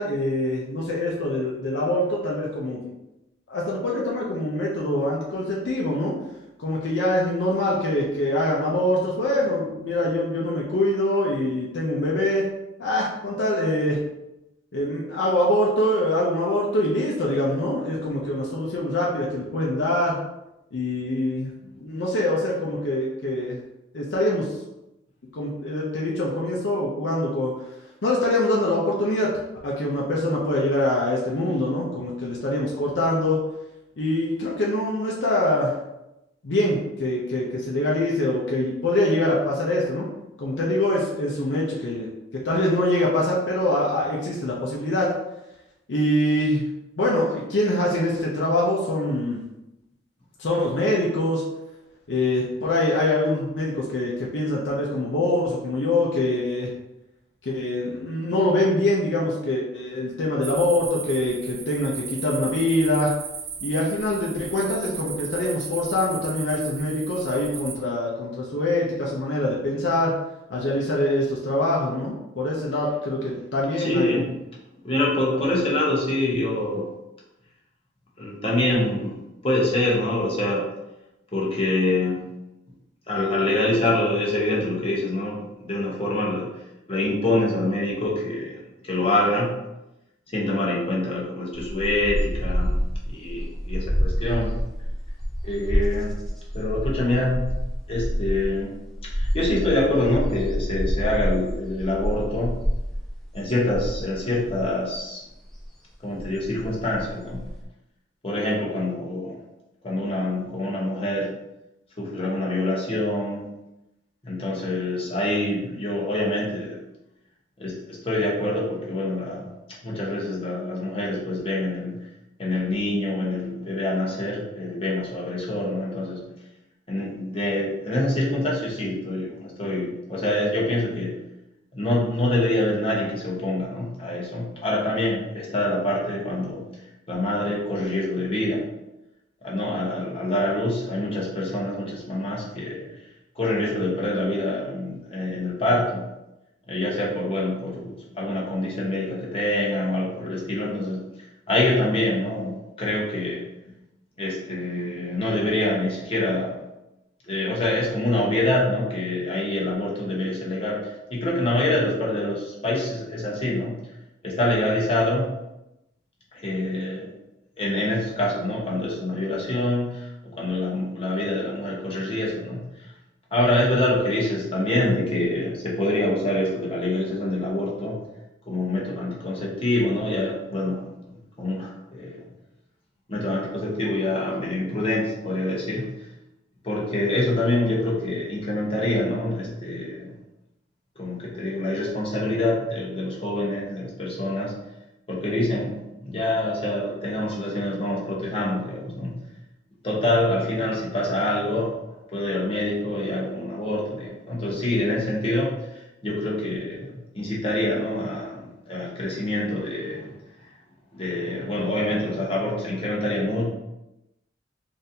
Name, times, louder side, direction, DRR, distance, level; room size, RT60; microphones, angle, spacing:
voice 1, 0.0-2.9 3.5-6.2 6.6-12.5 12.8-14.0 14.7-20.2 20.7-21.5 21.8-23.6 23.9-24.5 25.3-27.5 28.0-29.3 29.6-33.4 34.0-35.7 36.4-40.1 40.4-45.1 45.9-46.7 47.0-49.4 50.4-51.4 52.1-56.7 57.4-63.1 63.6-70.1 70.5-74.2 75.3-75.4, left 1 dB, 70° left, -4 dB, 0.6 m, -24 dB
sound 1, 60.4-67.8, right 7 dB, 85° right, 0.5 m, -36 dB
voice 2, 73.8-74.3 74.8-76.9 78.2-80.7 81.3-82.3 83.1-86.6 86.9-89.5 90.3-92.8 93.1-94.6 95.4-96.1 96.5-97.5 97.9-98.7 99.0-102.6 103.3-105.2 106.0-107.4 108.2-109.4 109.8-111.4 112.0-113.5 114.2-116.8 117.6-119.5 119.8-122.1 122.4-126.3 126.9-131.2 131.7-136.7 137.1-138.6 139.4-142.9 143.4-146.1 146.7-151.1 151.5-153.5 154.2-156.6 157.3-163.8 164.2-165.3 166.3-167.1 167.6-172.7 173.3-178.0 178.5-180.9 181.4-182.2 183.1-185.9 186.6-190.2 191.0-194.5 195.1-199.2 199.8-201.7 202.1-205.5 206.0-210.1 210.4-210.5 210.9-213.5, left 1 dB, 30° left, -4 dB, 0.9 m, -25 dB
sound 2, 91.5-104.9 105.5-105.6 105.9-107.6, equal, ahead, 0.4 m, -27 dB
3.9 x 2.6 x 2.7 m, 0.91 s
head